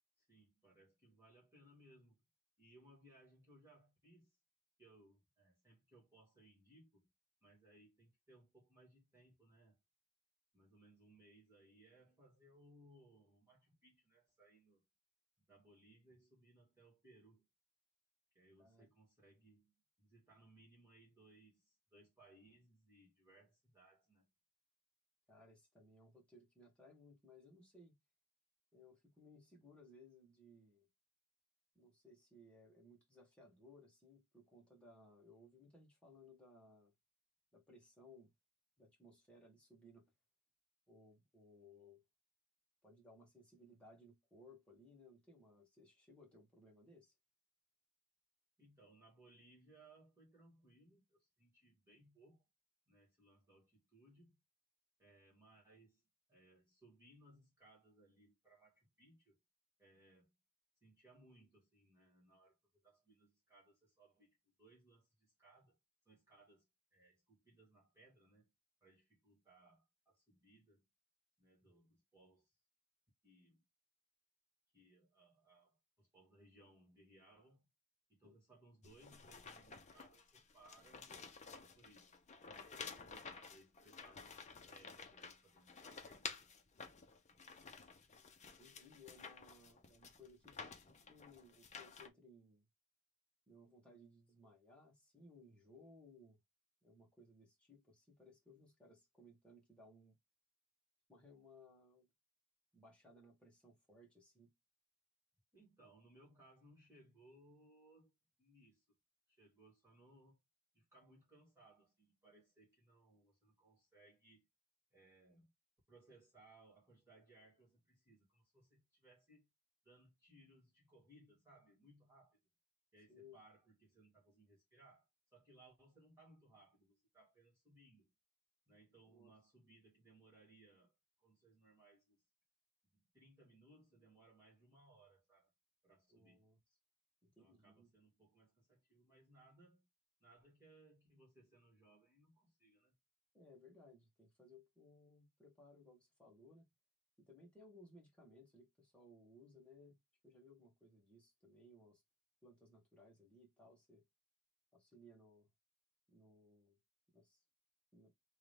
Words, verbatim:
Sim, parece que vale a pena mesmo. E uma viagem que eu já fiz, que eu é, sempre que eu posso eu indico, mas aí tem que ter um pouco mais de tempo, né? Mais ou menos um mês aí, é fazer o Machu Picchu, né? Saindo da Bolívia e subindo até o Peru, que aí você Ah, consegue visitar no mínimo aí dois, dois países e diversas cidades, né? cara, esse também é um roteiro que me atrai muito, mas eu não sei. Eu fico meio inseguro às vezes de, não sei se é, é muito desafiador, assim, por conta da. Eu ouvi muita gente falando da, da pressão da atmosfera ali subindo, o, o, pode dar uma sensibilidade no corpo ali, né? Não tem uma. Você chegou a ter um problema desse? Então, na Bolívia foi tranquilo, eu senti bem pouco, né, esse lance da altitude. É, mas é, subindo as escadas ali para Machu Picchu, é, sentia muito, assim, né? Na hora que você está subindo as escadas, você sobe, tipo, dois lances de escada, são escadas é, esculpidas na pedra, né? Para dificultar a subida, né? Do, dos povos que, que a, a, os povos da região guerreavam. Então você sobe uns dois, três lances de escada, você para e passa por isso. Entendi, é uma, é uma coisa que bate um, um pouco entre deu uma vontade de desmaiar, assim, um enjoo, é uma coisa desse tipo, assim, parece que eu vi uns caras comentando que dá um, uma, re- uma baixada na pressão forte, assim. Então, no meu caso não chegou nisso. Chegou só no de ficar muito cansado, assim, de parecer que não, você não consegue é, processar a quantidade de ar que você precisa, como se você estivesse dando tiros de corrida, sabe? Muito rápido. E aí você Você, para porque você não está conseguindo respirar. Só que lá você não está muito rápido, você está apenas subindo, né? Então, uma nossa, subida que demoraria condições normais trinta minutos, você demora mais de uma hora, sabe? Para subir. nossa, Então acaba entendi. sendo um pouco mais cansativo, mas nada, nada que, a- que você sendo jovem não consiga, né? É, é verdade, tem que fazer o, o preparo, igual você falou, né? E também tem alguns medicamentos ali que o pessoal usa, né? Acho que eu já vi alguma coisa disso também, umas plantas naturais ali e tal, você auxilia no, no, nas-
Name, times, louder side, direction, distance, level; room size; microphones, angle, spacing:
voice 1, 0.2-2.2 2.6-4.4 4.8-7.1 7.4-9.8 10.5-14.8 15.5-17.5 18.3-24.3 48.6-52.4 52.9-54.4 55.0-59.4 59.8-60.3 60.8-65.8 66.1-68.5 68.8-70.9 71.4-72.5 73.2-73.6 74.7-77.7 78.1-86.3 105.5-108.1 108.4-108.8 109.3-110.4 110.7-114.5 114.9-115.5 115.9-119.5 119.8-122.4 122.9-128.1 128.7-132.2 132.9-135.5 135.8-136.4 137.4-139.9 140.2-142.9, right 1 dB, 10° right, 2.3 m, -67 dB
voice 2, 25.3-28.0 28.7-30.9 31.7-36.9 37.5-38.3 38.8-40.1 40.9-42.0 42.8-47.1 78.2-78.4 82.8-83.1 88.4-92.7 93.5-96.4 96.8-100.1 101.1-102.1 102.7-104.5 123.1-123.4 129.1-129.3 136.1-136.6 137.4-137.9 143.3-146.7 147.3-150.0 150.2-152.0 152.4-154.0 154.7-155.5 156.1-156.8 157.1-157.4 157.9-158.1, left 1 dB, 5° left, 1.7 m, -63 dB
sound 1, 78.8-92.1, left 5 dB, 30° left, 0.7 m, -53 dB
3.7 x 3.1 x 3.3 m
head